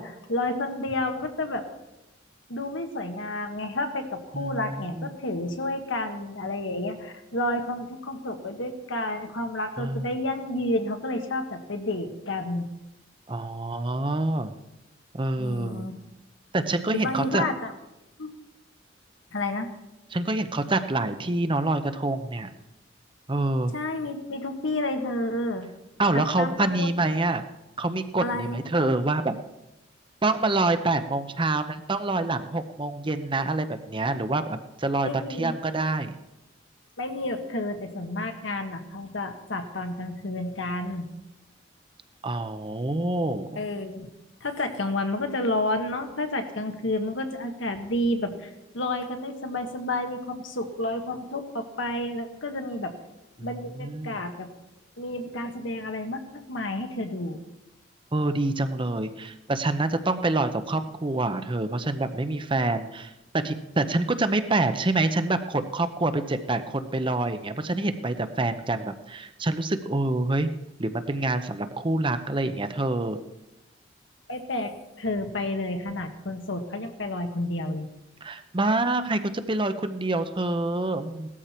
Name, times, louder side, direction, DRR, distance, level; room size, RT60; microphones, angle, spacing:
voice 1, 0.0-1.6 2.5-12.7 15.4-15.9 16.9-17.7 18.2-18.3 19.3-19.7 23.7-25.7 26.1-26.9 28.2-28.6 35.0-35.5 37.0-41.1 43.5-44.1 44.4-52.9 53.4-54.5 55.0-57.4 74.3-77.9, left 1 dB, 75° left, 5 dB, 1.6 m, -30 dB
voice 2, 4.3-5.1 9.8-10.1 13.3-14.5 15.1-15.9 16.5-17.5 20.1-22.5 23.3-23.7 26.0-27.4 27.8-29.4 30.2-36.1 42.2-43.5 53.8-54.1 58.1-70.5 70.8-73.2 78.2-79.2 79.5-81.3, right 2 dB, 25° right, 9 dB, 0.7 m, -26 dB
17.5 x 13.5 x 4.4 m, 0.95 s
head